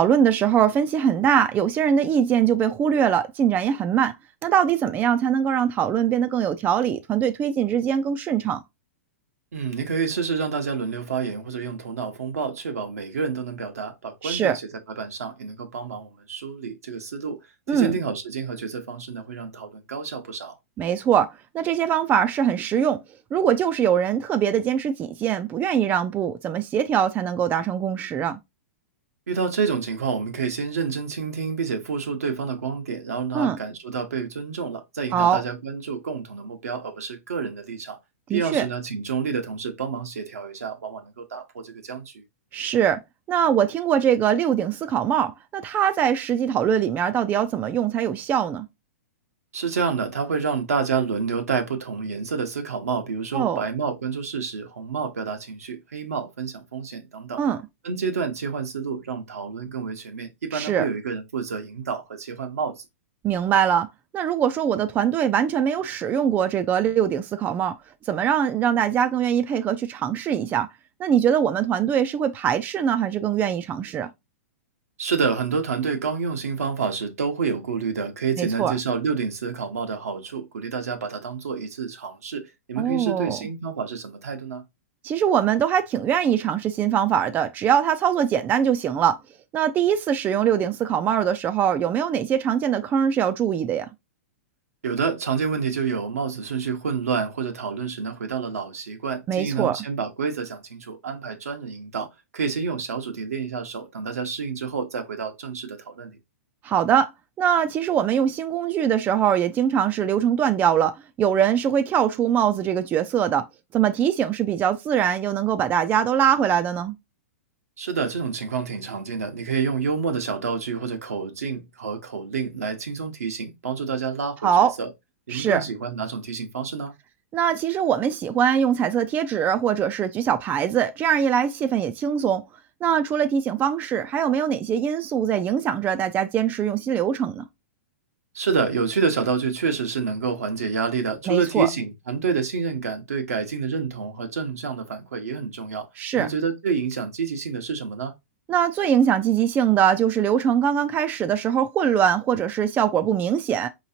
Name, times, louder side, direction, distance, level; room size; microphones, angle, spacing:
voice 1, 0.0-4.1 4.4-8.6 14.2-14.6 17.7-17.9 20.8-23.0 23.3-28.4 33.3-33.6 35.1-35.4 38.3-38.7 42.5-43.0 43.3-48.7 53.3-53.6 57.4-57.6 60.5-60.9 63.2-63.9 64.1-67.8 68.1-70.7 71.0-74.1 78.4-78.7 82.8-83.4 85.0-89.2 89.5-93.9 99.3-99.8 106.6-107.1 107.4-113.5 113.7-117.0 124.4-124.7 125.3-125.6 127.3-132.4 132.8-137.5 141.3-141.7 146.0-146.3 148.5-153.7, right 9 dB, 25° right, 0.4 m, -22 dB
voice 2, 9.5-14.6 15.0-17.4 17.7-20.5 29.3-38.0 38.3-42.2 49.5-57.4 57.8-62.8 75.0-84.6 94.8-102.1 102.3-106.2 117.8-124.9 125.3-126.9 138.3-145.9 146.1-148.1, right 5 dB, 85° right, 1.1 m, -28 dB
4.8 x 3.0 x 2.7 m
hypercardioid pair, 125°, 8 cm